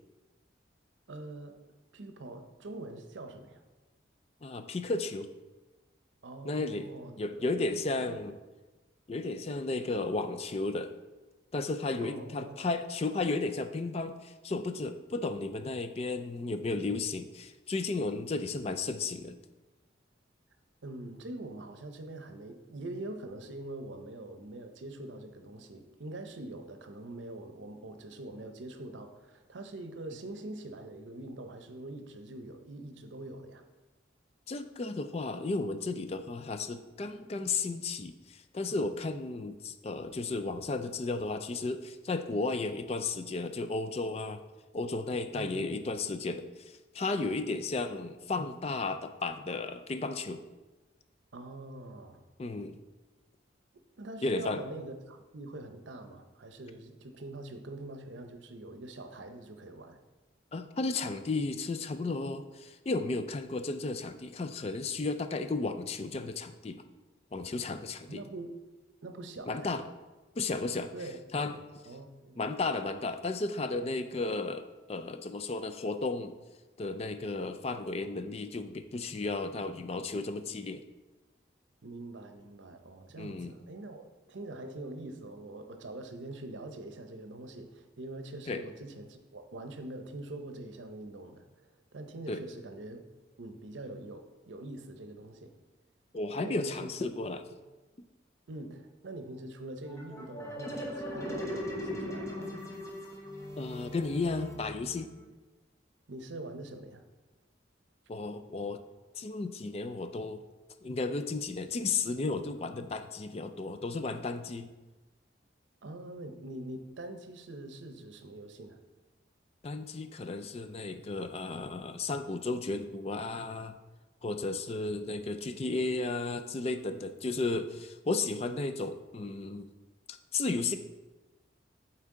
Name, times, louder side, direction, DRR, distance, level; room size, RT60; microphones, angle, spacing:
voice 1, 1.1-1.6 1.9-3.6 6.2-7.2 8.1-8.2 12.0-12.7 20.8-33.6 45.3-45.7 51.3-52.2 54.0-60.0 68.1-68.6 69.0-69.7 70.9-71.6 71.9-72.4 81.8-91.5 91.9-93.1 93.4-95.5 96.4-96.9 97.5-97.6 98.5-102.6 106.1-107.0 115.8-118.8 128.3-128.7, right 2 dB, 80° right, 7 dB, 0.7 m, -44 dB
voice 2, 4.4-5.3 6.4-6.9 7.2-8.4 9.1-10.9 11.5-19.4 34.5-44.4 44.7-50.4 52.4-52.8 54.2-54.6 60.5-66.8 67.3-68.2 69.5-69.8 70.4-70.9 71.3-71.5 72.4-76.3 76.8-80.8 83.2-83.5 88.5-88.6 92.3-92.4 96.1-97.4 103.6-105.1 108.1-108.8 109.2-110.4 110.8-114.7 119.6-123.8 124.2-129.7 130.1-130.8, left 3 dB, 30° left, 9 dB, 0.3 m, -34 dB
sound 1, 99.9-105.2, left 1 dB, 15° left, 0.9 m, -39 dB
8.1 x 4.5 x 3.7 m, 1.2 s
head